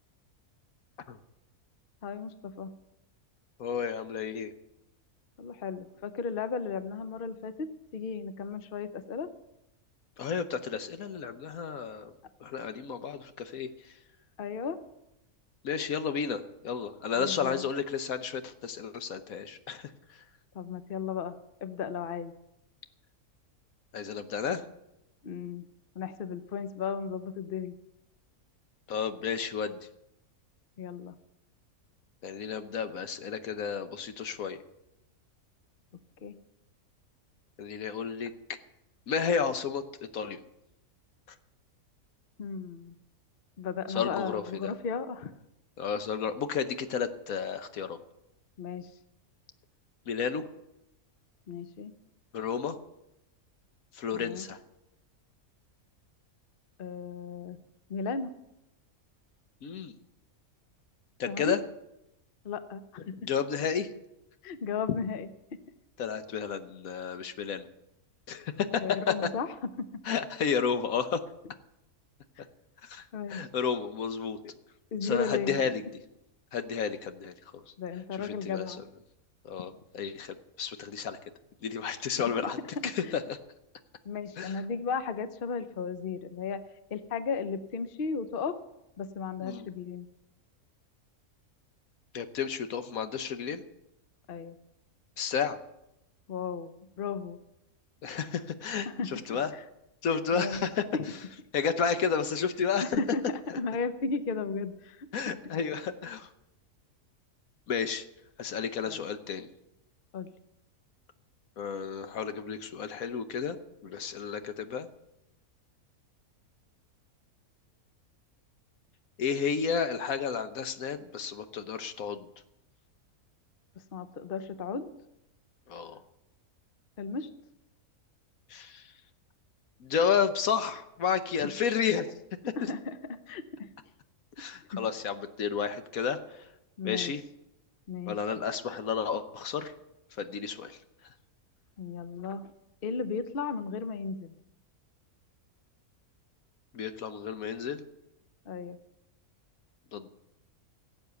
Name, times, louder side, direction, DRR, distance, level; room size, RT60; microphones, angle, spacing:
voice 1, 2.0-2.7 5.4-9.3 14.4-14.8 17.1-17.7 20.5-22.3 25.2-25.7 26.0-27.7 30.8-31.1 36.2-36.4 42.4-42.9 43.6-45.3 48.6-48.9 51.5-51.9 54.1-54.5 56.8-57.6 57.9-58.3 61.3-61.6 62.4-63.2 64.4-65.3 68.8-69.5 69.8-69.9 73.1-73.5 74.9-75.6 77.8-78.8 83.0-83.2 84.0-86.6 86.9-88.6 89.0-90.1 94.3-94.6 96.3-97.4 98.9-99.6 100.3-100.6 100.9-101.0 102.8-105.1 108.9-109.0 110.1-110.3 123.9-124.9 127.0-127.3 131.4-131.5 132.6-133.7 134.7-134.8 136.8-137.1 137.9-138.4 141.8-142.5 142.8-144.4 148.5-148.8, left 5 dB, 45° left, 11 dB, 0.8 m, -35 dB
voice 2, 3.6-4.5 10.2-12.1 12.4-13.7 15.6-20.2 23.9-24.6 28.9-29.8 32.2-34.6 37.6-38.3 39.1-39.8 40.1-40.4 43.9-44.7 45.8-48.0 50.1-50.5 52.3-52.8 53.9-54.6 59.6-59.9 61.2-61.6 63.2-63.9 66.0-67.7 68.3-68.8 69.1-69.2 70.0-71.2 72.8-74.4 75.0-75.8 76.5-77.6 78.1-78.6 79.4-81.2 81.6-83.4 84.4-84.6 89.4-89.7 92.1-93.6 95.2-95.6 98.0-99.5 100.0-100.8 101.5-103.0 103.5-103.6 105.1-106.3 107.7-108.0 108.4-109.5 111.6-113.6 113.8-114.9 119.2-122.3 125.7-126.0 128.5-128.9 129.8-132.1 132.6-132.7 134.4-136.4 136.8-137.2 138.1-139.7 140.2-140.8 146.7-147.8 149.9-150.1, left 7 dB, 70° left, 10 dB, 1.3 m, -32 dB
17.0 x 8.0 x 6.9 m, 0.88 s
omnidirectional pair, 1.6 m